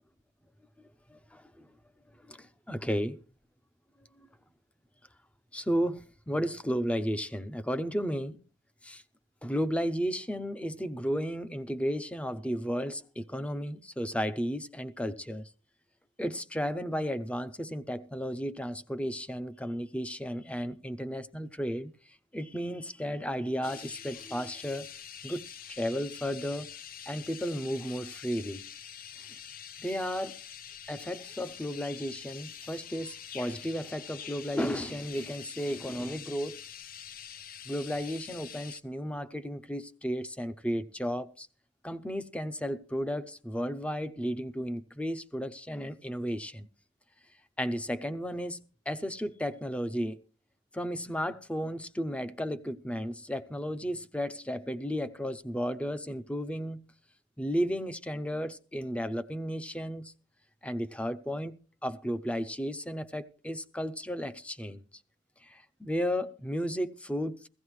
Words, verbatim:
Okay, so what is globalization? According to me, globalization is the growing integration of the world's economy, societies, and cultures. It's driven by advances in technology, transportation, communication, and international trade. It means that ideas spread faster, goods travel further, and people move more freely. There are effects of globalization. First is positive effect of globalization. We can say economic growth. Globalization opens new market, increase trades, and create jobs. Companies can sell products worldwide, leading to increased production and innovation. And the second one is access to technology. From smartphones to medical equipments, technology spreads rapidly across borders, improving living standards in developing nations. And the third point of globalization effect is cultural exchange, where music, food,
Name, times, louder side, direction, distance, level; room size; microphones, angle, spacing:
voice 1, 1.1-1.7 2.3-3.2 4.2-4.3 5.5-8.4 8.8-9.0 9.4-15.4 16.2-21.9 22.3-24.9 25.2-26.7 27.1-28.6 29.8-30.4 30.9-36.6 37.7-41.5 41.8-46.7 47.6-50.2 50.7-56.8 57.4-60.1 60.6-61.6 61.8-64.8 65.4-67.5, equal, 5° left, 0.7 m, -33 dB
sound 1, 23.6-38.8, left 9 dB, 50° left, 0.7 m, -46 dB
16.0 x 16.0 x 3.2 m
head